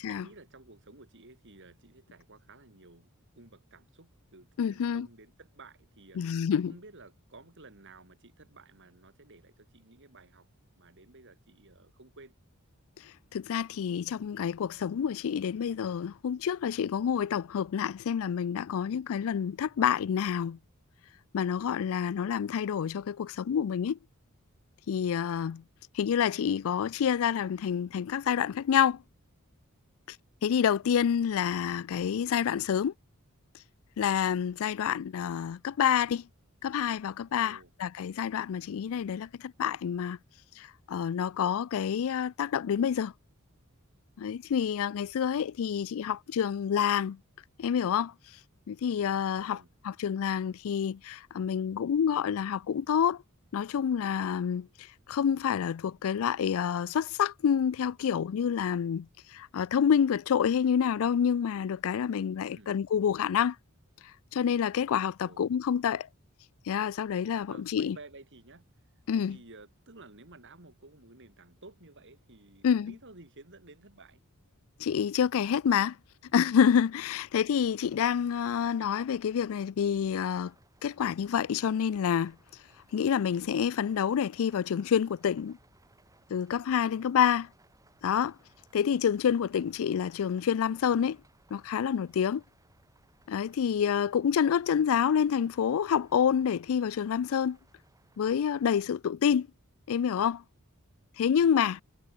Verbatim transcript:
Em Sao? nghĩ là trong cuộc sống của chị ấy thì là chị sẽ trải qua khá là nhiều cung bậc cảm xúc từ Ừm thành hưm. công đến thất bại, thì, ờ, không biết là có một cái lần nào mà chị thất bại mà nó sẽ để lại cho chị những cái bài học mà đến bây giờ chị, ờ, không quên? Thực ra thì trong cái cuộc sống của chị đến bây giờ, hôm trước là chị có ngồi tổng hợp lại xem là mình đã có những cái lần thất bại nào mà nó, gọi là, nó làm thay đổi cho cái cuộc sống của mình ấy. Thì, ờ, hình như là chị có chia ra làm thành thành các giai đoạn khác nhau. Thế thì đầu tiên là cái giai đoạn sớm, là giai đoạn, ờ, cấp ba đi, cấp hai vào cấp ba Ồ. là cái giai đoạn mà chị nghĩ đây đấy là cái thất bại mà, ờ, nó có cái, ơ, tác động đến bây giờ. Đấy, thì, ờ, ngày xưa ấy thì chị học trường làng, em hiểu không? Thế thì, ờ, học Ừm. học trường làng thì, ờ, mình cũng, gọi là, học cũng tốt, nói chung là không phải là thuộc cái loại, ờ, xuất sắc, ưm, theo kiểu như là, ờ, thông minh vượt trội hay như nào đâu, nhưng mà được cái là mình lại Ừm. cần cù bù khả năng, cho nên là kết quả học tập Ồ. cũng không tệ. Thế là sau đấy là bọn Vâng, vậy chị vậy vậy thì nhá, ừm. thì, ờ, tức là nếu mà đã một có một cái nền tảng tốt như vậy ấy, thì Ừm. lý do gì khiến dẫn đến thất bại? Chị chưa kể hết mà. Thế thì chị đang, ơ, nói về cái việc này vì, ờ, kết quả như vậy cho nên là nghĩ là mình sẽ phấn đấu để thi vào trường chuyên của tỉnh từ cấp hai đến cấp ba. Đó, thế thì trường chuyên của tỉnh chị là trường chuyên Lam Sơn ấy, nó khá là nổi tiếng. Đấy, thì, ờ, cũng chân ướt chân ráo lên thành phố học ôn để thi vào trường Lam Sơn với, ơ, đầy sự tự tin, em hiểu không? Thế nhưng mà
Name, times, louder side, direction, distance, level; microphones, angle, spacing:
voice 1, 0.1-3.1 3.3-6.4 6.7-12.4 30.8-31.0 37.3-37.7 49.4-49.7 62.5-62.8 65.2-65.4 67.5-68.6 69.1-74.2, right 2 dB, 55° right, 5.5 m, -53 dB
voice 2, 4.6-5.1 6.2-6.7 13.3-20.6 21.3-24.0 24.9-25.6 25.9-29.0 30.1-30.2 30.4-32.9 34.0-36.2 36.6-40.2 40.6-43.1 44.2-47.2 47.6-48.1 48.7-49.6 49.8-53.2 53.5-54.7 55.1-59.1 59.3-63.6 64.3-66.1 66.7-68.0 69.1-69.4 72.6-72.9 74.8-76.0 76.3-80.5 80.8-82.3 82.9-85.6 86.3-87.5 88.0-88.3 88.7-91.2 91.5-92.4 93.3-97.6 98.2-99.5 99.9-100.4 101.2-101.8, left 8 dB, 65° left, 0.4 m, -28 dB
sound 1, 80.4-98.8, right 2 dB, 15° right, 7.5 m, -65 dB
head